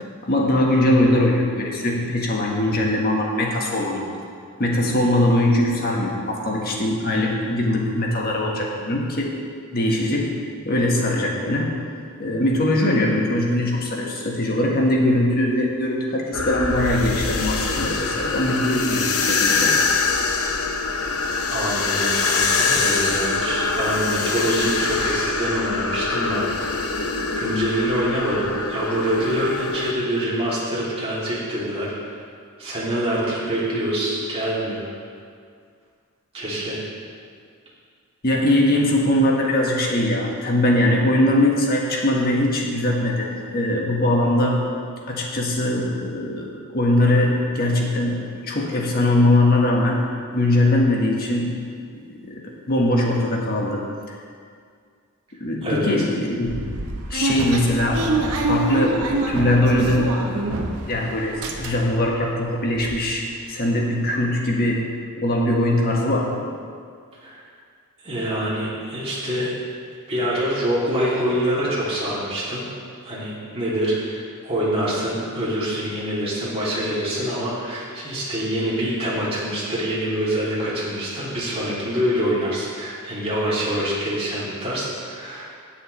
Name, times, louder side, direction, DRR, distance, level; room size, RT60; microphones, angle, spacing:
voice 1, 0.2-4.0 4.6-9.3 9.7-10.3 10.6-11.7 12.2-19.8 38.2-44.8 45.1-46.5 46.7-50.0 50.3-51.5 51.9-53.8 54.1-54.2 55.4-56.6 57.1-60.5 60.9-64.8 65.2-66.5, left 1 dB, 45° left, -1 dB, 1.6 m, -21 dB
sound 1, 16.3-29.9, left 4 dB, 70° left, 0.9 m, -24 dB
voice 2, 21.5-26.9 27.4-31.9 32.6-34.8 36.3-36.8 55.6-55.9 67.2-67.4 68.0-69.6 70.1-72.6 73.0-85.4, equal, 25° right, -8 dB, 2.8 m, -25 dB
sound 2, 56.5-60.9 61.2-62.1 62.5-62.6 62.7-63.0, right 2 dB, 85° right, 1.1 m, -25 dB
17.5 x 6.8 x 3.3 m, 2.1 s
head